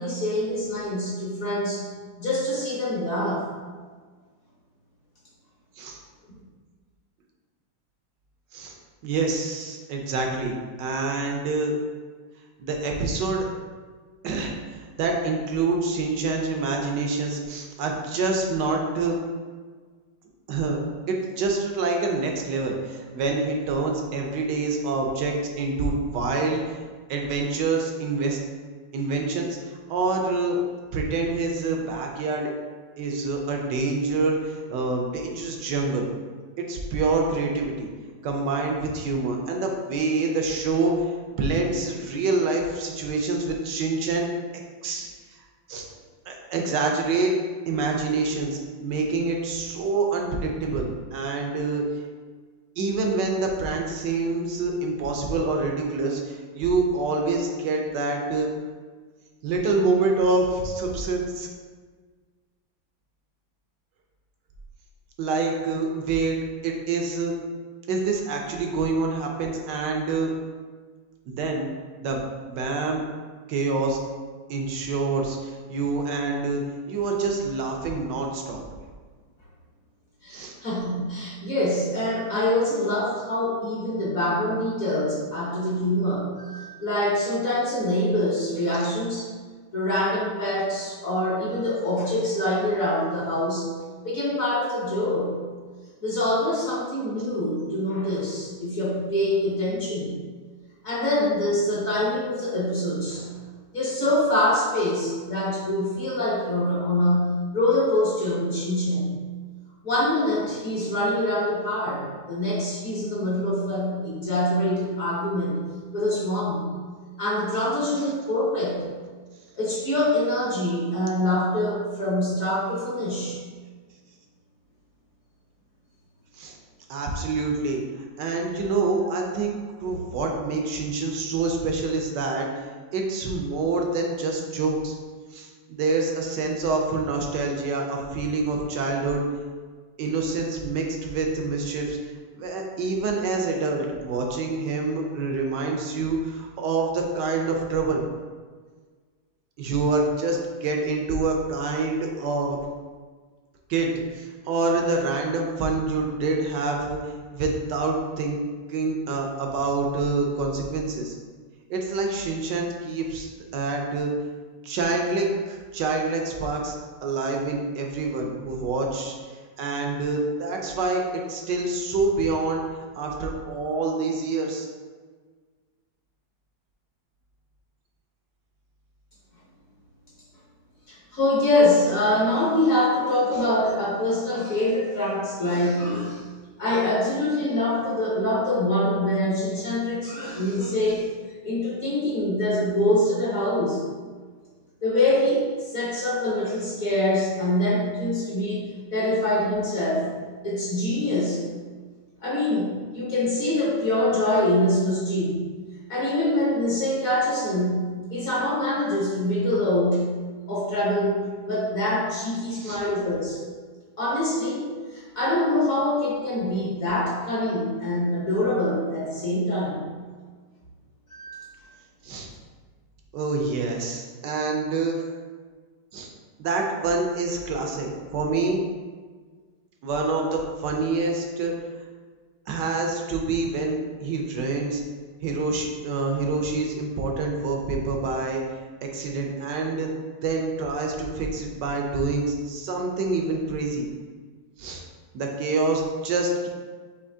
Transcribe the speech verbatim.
saying his lines to friends just to see them laugh. Yes, exactly. And uh, the episode that includes Shinchan's imaginations are just not uh, it's just like a next level when he turns everyday's objects into wild adventures, invest inventions, or uh, pretend his uh, backyard is uh, a danger uh, dangerous jungle. It's pure creativity combined with humor, and the way the show blends real life situations with Shinchan ex- exaggerate imaginations, making it so unpredictable. And uh, even when the prank seems impossible or ridiculous, you always get that uh, little moment of substance, like uh, wait, it is uh, is this actually going on happens. And uh, then the bam chaos ensures you, and uh, you are just laughing non-stop. Yes, and I also loved how even the background details add to the humor. Like sometimes the neighbors' reactions, the random pets, or even the objects lying around the house became part of the joke. There's always something new to notice if you're paying attention. And then there's the timing of the episodes. They're so fast paced that you feel like you're on a roller coaster with Shinchan. One minute he's running around the park, the next he's in the middle of an exaggerated argument with his mom. And the transition is perfect. It's pure energy and laughter from start to finish. Absolutely. And you know, I think what makes Shinchan so special is that it's more than just jokes. There's a sense of nostalgia, a feeling of childhood innocence mixed with mischiefs, where even as adult watching him reminds you of the kind of trouble you are just get into, a kind of kid, or the random fun you did have without thinking uh, about uh, consequences. It's like Shinchan keeps that uh, childlike childlike sparks alive in everyone who watch, and uh, that's why it's still so beyond after all these years. Oh, yes, uh, now we have to talk about our personal favorite pranks. Like, I absolutely love the, the love the one where Shinchan tricks Lindsay into thinking there's a ghost in the house. The way he sets up the little scares and then pretends to be terrified himself, it's genius. I mean, you can see the pure joy in his mischief. And even when Nisei catches him, he somehow manages to wiggle out of trouble with that cheeky smile of his. Honestly, I don't know how a kid can be that cunning and adorable at the same time. Oh yes, and uh, that one is classic for me. One of the funniest has to be when he drains Hiroshi, uh, Hiroshi's important work paper by accident, and then tries to fix it by doing something even crazy. The chaos just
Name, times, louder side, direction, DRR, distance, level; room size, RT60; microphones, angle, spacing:
voice 1, 0.0-1.8 2.2-3.5 80.2-89.2 89.7-93.7 94.0-95.3 96.0-100.2 100.8-103.3 103.7-109.1 109.8-115.6 115.9-116.7 117.2-118.8 119.6-123.4 130.9-131.0 180.9-186.2 186.6-191.1 191.4-193.8 194.8-198.6 198.9-200.0 200.4-201.4 202.2-205.4 205.9-210.1 210.5-213.4 214.0-214.7 214.9-219.8 221.1-221.5, left 1 dB, 50° left, -6 dB, 1.3 m, -24 dB
voice 2, 9.0-11.7 12.6-13.4 14.2-19.2 20.5-20.8 21.1-26.7 27.1-28.4 28.9-30.6 30.9-32.5 33.0-36.1 36.6-37.9 38.2-44.3 44.8-45.1 45.7-45.8 46.3-47.3 47.7-51.8 52.8-58.5 59.4-61.5 65.2-66.4 66.6-67.3 67.9-70.3 71.3-71.7 72.0-73.0 73.5-74.0 74.5-78.6 80.3-80.6 88.7-88.9 126.4-126.6 126.9-127.8 128.2-132.7 132.9-135.0 135.3-139.2 140.0-142.0 142.3-148.0 149.6-152.6 153.7-158.4 158.7-161.2 161.7-163.3 163.5-164.1 164.6-166.7 167.0-169.1 169.6-171.0 171.3-172.6 173.0-174.7 212.6-212.8 222.0-222.3 223.1-225.1 225.9-226.1 226.4-228.6 229.8-231.5 232.5-234.8 235.2-238.4 238.8-239.9 240.2-243.9 244.6-244.8 245.1-246.5, right 3 dB, 70° right, 1 dB, 1.2 m, -26 dB
6.7 x 2.8 x 2.7 m, 1.5 s
omnidirectional pair, 2.2 m